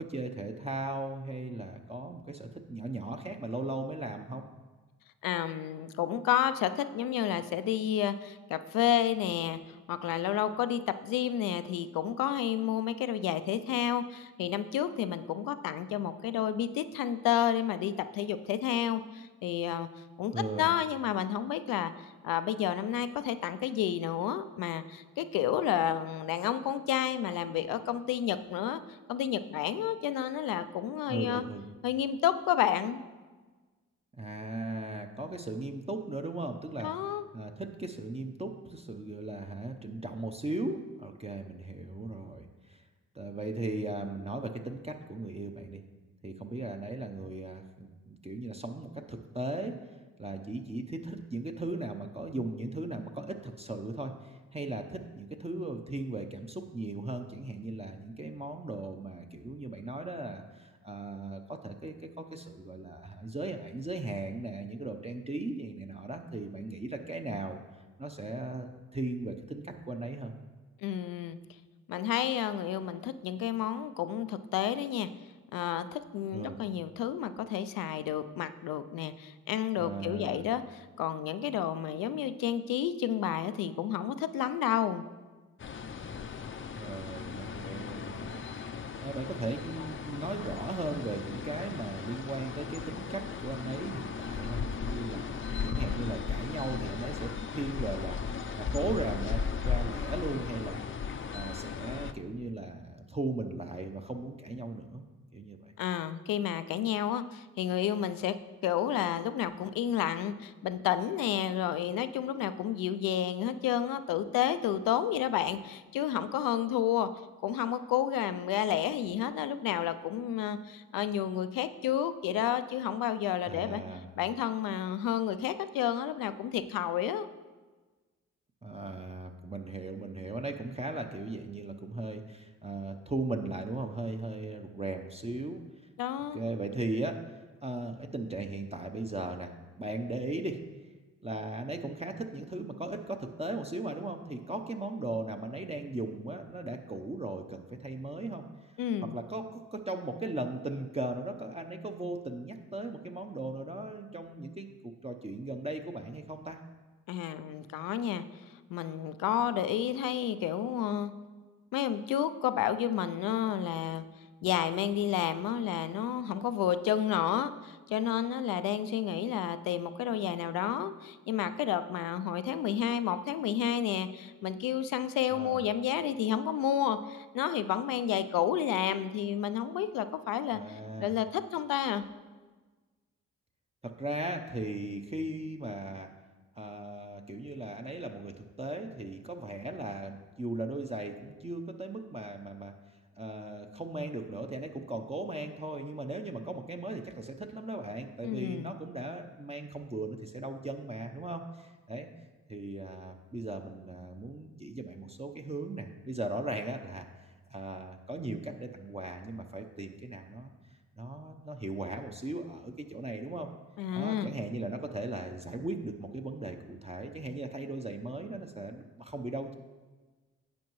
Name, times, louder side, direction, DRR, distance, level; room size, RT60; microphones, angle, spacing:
voice 1, 0.0-4.4 20.3-20.7 31.1-31.7 34.2-42.8 43.1-45.8 46.2-70.3 76.3-76.6 79.8-80.5 86.8-88.4 89.0-105.1 105.3-105.7 123.5-124.1 128.6-135.6 136.3-140.6 141.2-148.7 149.1-156.6 175.3-175.6 180.5-181.1 183.8-186.1 186.5-192.7 193.2-202.1 202.5-210.5 211.0-213.5 213.9-219.6, right 2 dB, 20° right, 5 dB, 0.7 m, -38 dB
voice 2, 5.2-19.9 20.2-21.9 22.2-28.8 29.1-31.4 31.8-33.0 36.8-37.2 70.8-71.4 71.9-75.1 75.5-85.0 105.8-108.4 108.6-117.1 117.4-123.8 124.2-127.3 136.0-136.4 148.8-149.2 157.1-158.4 158.7-161.1 161.7-164.0 164.4-182.0 198.2-198.7 213.8-214.3, left 11 dB, 85° left, 13 dB, 0.5 m, -31 dB
sound 1, 85.6-102.1, left 6 dB, 40° left, 0.5 m, -36 dB
10.5 x 7.1 x 3.1 m, 1.3 s
supercardioid pair, 55°, 33 cm